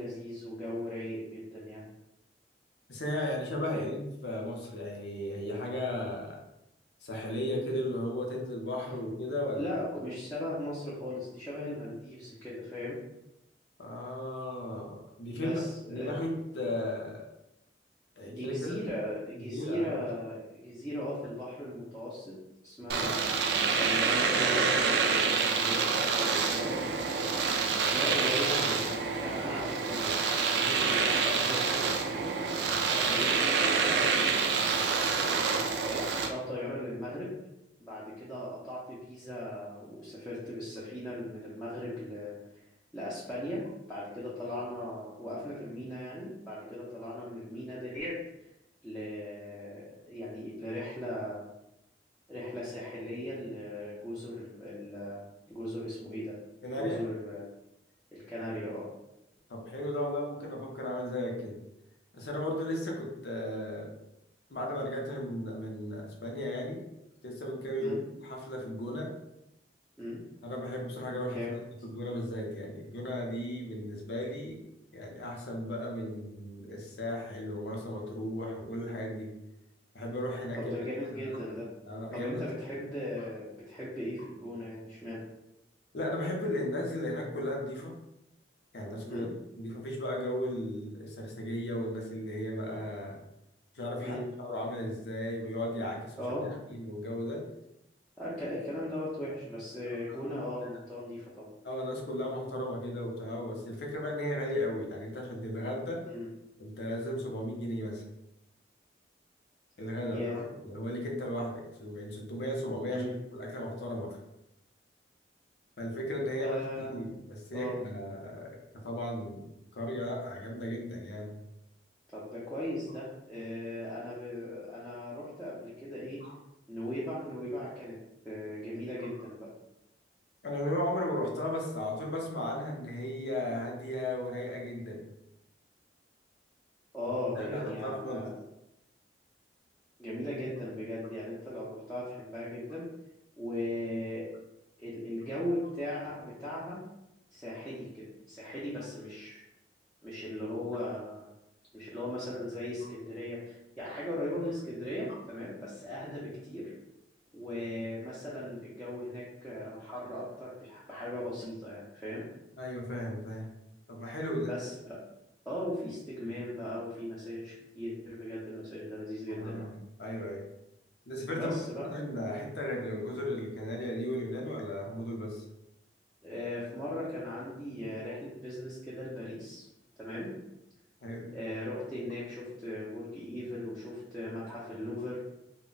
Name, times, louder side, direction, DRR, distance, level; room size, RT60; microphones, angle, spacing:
voice 1, 0.0-1.9 3.7-4.0 9.5-13.0 15.4-16.1 18.2-22.3 22.6-23.3 23.8-26.9 27.7-31.9 32.7-34.8 35.8-37.3 37.8-42.4 42.9-48.2 48.8-51.4 52.3-56.4 56.7-57.4 58.1-58.9 67.8-68.0 70.0-70.2 71.3-71.5 80.6-81.7 82.1-85.2 89.1-89.3 94.0-94.2 96.2-96.6 98.2-101.5 106.0-106.3 110.1-110.4 112.9-113.2 116.4-116.9 117.5-117.8 122.1-126.2 126.7-128.0 128.2-129.5 136.9-138.3 140.0-142.9 143.4-144.3 144.8-146.8 147.3-149.4 150.0-151.2 151.7-156.7 157.3-162.2 164.5-165.0 165.5-169.7 171.3-171.8 176.2-179.7 180.0-180.3 181.3-185.2, left 1 dB, 5° left, -11 dB, 0.5 m, -38 dB
voice 2, 2.9-6.4 7.0-9.7 13.8-15.6 15.9-17.2 18.2-18.8 19.4-19.9 28.1-28.5 56.6-57.0 59.5-61.6 62.1-63.9 64.5-66.8 67.2-69.1 70.4-71.4 71.8-74.6 74.9-79.3 79.9-80.6 81.2-81.4 81.9-82.4 85.9-88.0 88.7-89.3 89.5-93.2 93.7-96.1 96.7-97.4 101.6-106.0 106.6-108.0 109.8-110.3 110.6-113.1 113.3-114.2 115.8-116.6 116.9-121.3 126.2-126.3 130.4-135.0 137.0-138.3 162.6-163.5 163.9-164.5 169.3-169.7 170.0-170.4 171.1-171.6 171.9-175.4 181.0-181.3, left 1 dB, 65° left, 0 dB, 0.6 m, -35 dB
Domestic sounds home sounds, 22.9-36.3, right 5 dB, 70° right, 0.3 m, -27 dB
2.1 x 2.1 x 3.7 m, 0.86 s
head